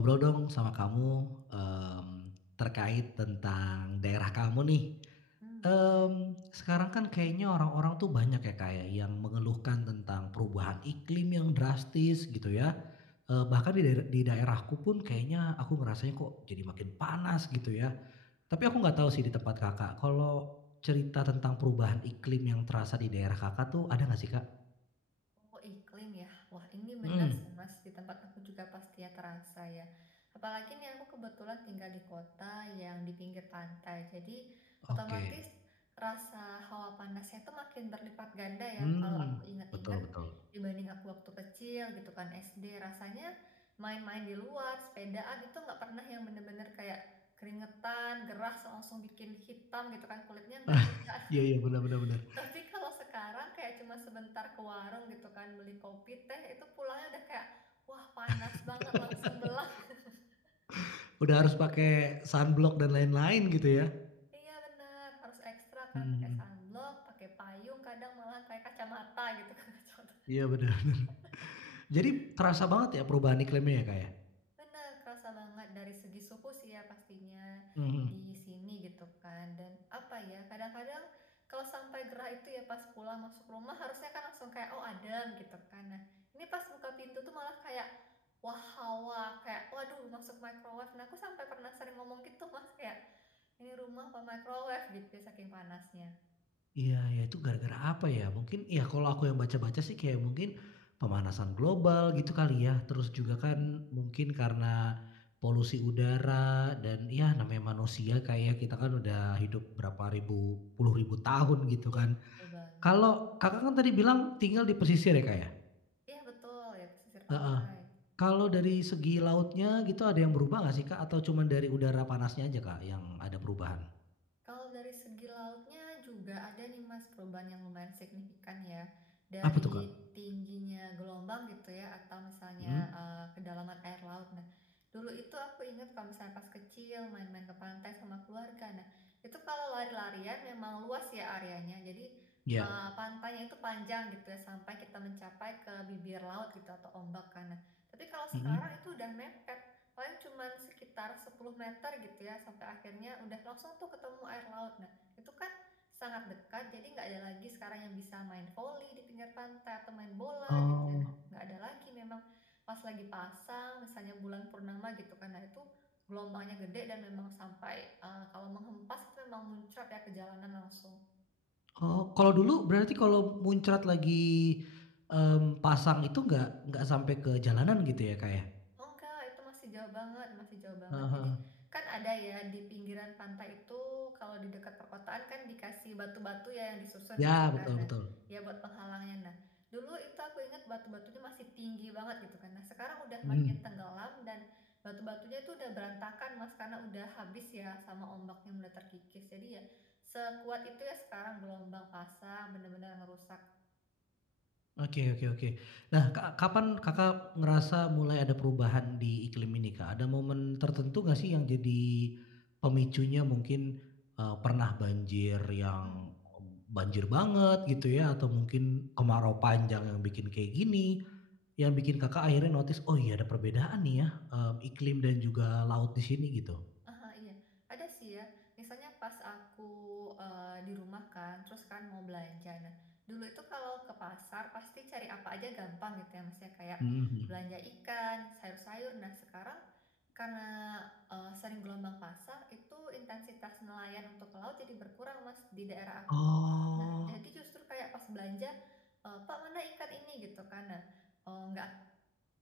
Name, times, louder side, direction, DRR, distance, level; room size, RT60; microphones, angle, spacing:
voice 1, 0.0-2.3 2.6-4.8 5.6-12.7 13.3-17.9 18.5-20.5 20.8-24.4 27.0-27.4 34.9-35.3 38.8-39.4 39.8-40.3 50.7-50.9 51.3-52.2 58.3-58.4 60.7-63.9 65.9-66.4 70.3-74.1 77.8-78.1 96.8-100.5 101.0-104.9 105.4-112.2 112.8-115.5 117.3-117.7 118.2-123.9 129.7-129.8 132.6-132.9 142.5-142.7 148.3-148.6 160.5-161.1 171.8-174.6 175.1-178.4 180.9-181.4 187.2-188.1 193.2-193.5 204.8-212.1 212.6-213.7 214.2-221.0 221.6-226.6 236.8-237.3 246.1-247.1, left 4 dB, 90° left, 13 dB, 0.5 m, -31 dB
voice 2, 5.4-6.1 25.4-40.3 40.5-47.0 47.4-51.4 51.9-60.2 64.3-70.1 71.7-72.2 74.6-86.0 86.3-87.9 88.4-96.1 103.1-103.7 111.8-112.0 112.4-112.9 116.1-117.9 124.4-129.9 130.1-142.3 142.6-147.6 147.9-149.6 150.0-154.9 155.4-155.5 156.0-165.7 166.1-171.0 178.8-187.3 187.6-187.9 188.3-189.4 189.7-203.4 215.8-216.1 226.8-232.7 233.1-239.6 240.2-246.1 246.7-251.7, equal, 10° right, 3 dB, 1.1 m, -48 dB
12.0 x 10.5 x 2.9 m, 0.87 s
head